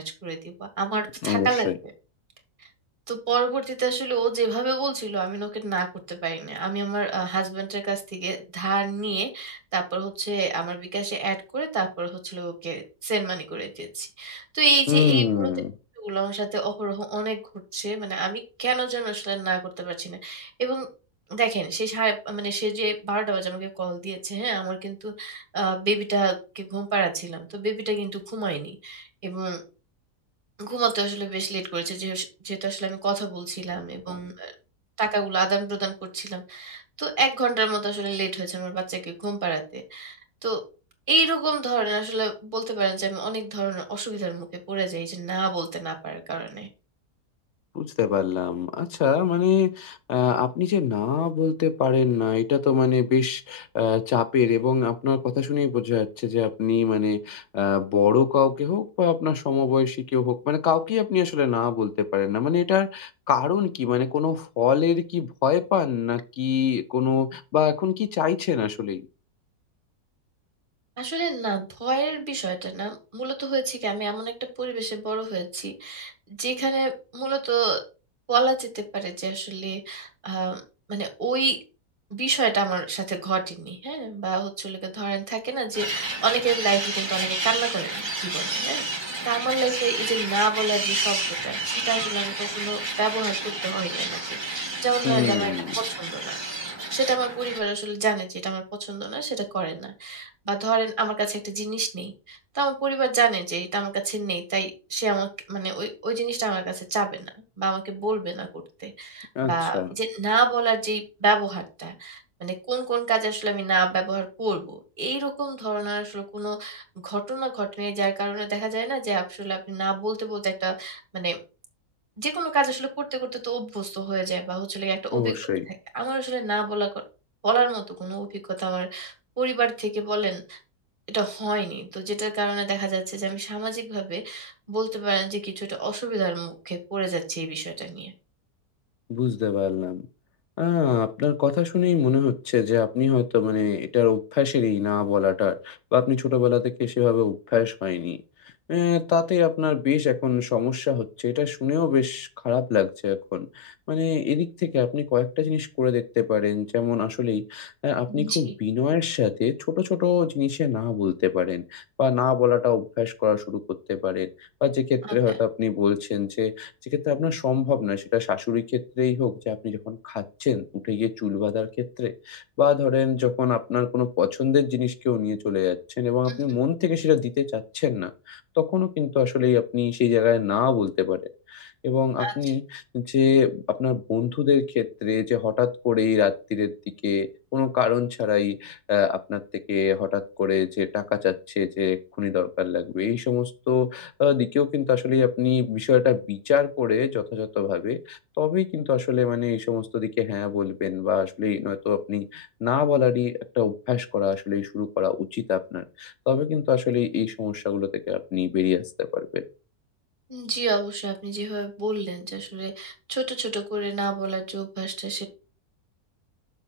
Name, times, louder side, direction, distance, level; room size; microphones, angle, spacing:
voice 1, 0.0-1.7 3.1-15.5 16.0-17.4 17.7-20.9 21.3-29.6 30.6-34.5 35.0-40.2 40.4-40.6 41.1-46.7 71.0-76.1 76.4-77.8 78.3-80.6 80.9-81.6 82.1-95.5 95.9-96.4 96.9-107.3 107.6-108.5 108.8-121.4 122.2-125.4 125.7-126.9 127.4-128.3 128.6-130.6 131.1-138.1 158.1-158.5 165.0-165.2 176.3-176.4 182.2-182.3 210.3-215.3, right 4 dB, 35° right, 1.8 m, -27 dB
voice 2, 1.2-1.7 14.9-15.7 47.7-69.0 95.0-95.7 109.4-109.9 125.1-125.6 139.1-140.0 140.6-148.2 148.7-163.6 163.9-164.3 164.6-181.2 181.5-186.7 187.0-208.8 209.1-209.4, left 8 dB, 65° left, 0.7 m, -24 dB
sound 1, 85.7-97.6, right 2 dB, 15° right, 1.4 m, -30 dB
7.1 x 5.9 x 4.2 m
omnidirectional pair, 1.7 m